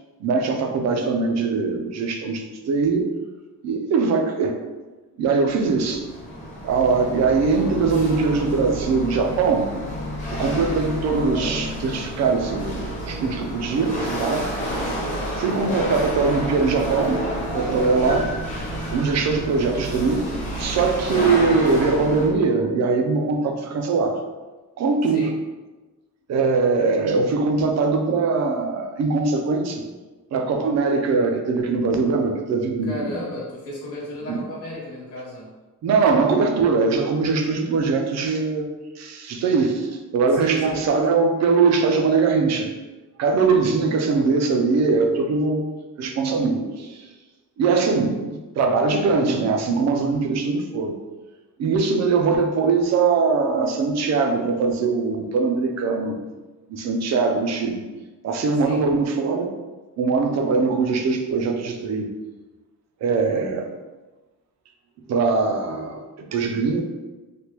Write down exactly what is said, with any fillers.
mete a faculdade também de gestão de T I e vai. E aí eu fiz isso. E aí, entre as universidades do Brasil e do Japão, completei todos os certificados, os cursos que eu podia, tá? Fui convocado para a Olimpíada do Japão, para trabalhar lá, no gestor de projetos T I, só que veio a pandemia, e aí o meu contrato foi cancelado. Contudo, é, eu fui contratado para, em consequência, para a Copa América que teve aqui no Brasil, lembra? Que teve... Caramba, tu fez cobertura da Copa América, né, no caso? Não, não, não cobertura, eu já como gestor de projetos de, de T I. Eu era responsável pelo estágio Mané Garrincha. Cada luzinha que acendesse ali é tudo responsável. E assim, trabalho gigante, né? Assim como as Olimpíadas tudo foram. E isso me levou depois a, a Santiago, para fazer o Pan-Americano em Santiago, no Chile. Passei um ano morando fora, um ano trabalhando como gestor de projetos de T I. É, para depois Green,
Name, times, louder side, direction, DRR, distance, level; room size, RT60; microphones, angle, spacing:
voice 1, 0.2-3.1 3.6-4.6 5.2-6.1 6.6-9.7 10.3-14.5 15.4-17.2 17.5-18.3 18.9-20.3 20.6-24.2 24.8-25.3 26.3-29.8 30.3-33.2 34.3-34.4 35.8-38.7 39.0-42.7 43.2-45.6 46.0-47.0 47.6-51.0 51.6-56.2 56.7-57.8 58.2-59.5 60.0-62.1 63.0-63.7 65.1-66.0 66.3-66.8, right 4 dB, 55° right, 4 dB, 0.4 m, -21 dB
Chatter / Hiss / Rattle, 5.4-22.3, equal, 20° left, 0.7 m, -30 dB
voice 2, 15.5-15.9 25.1-25.3 32.9-35.5 40.3-40.8 58.6-58.8, left 1 dB, 45° left, -6 dB, 0.9 m, -34 dB
3.3 x 2.1 x 2.9 m, 1.2 s
wide cardioid pair, 175°, 33 cm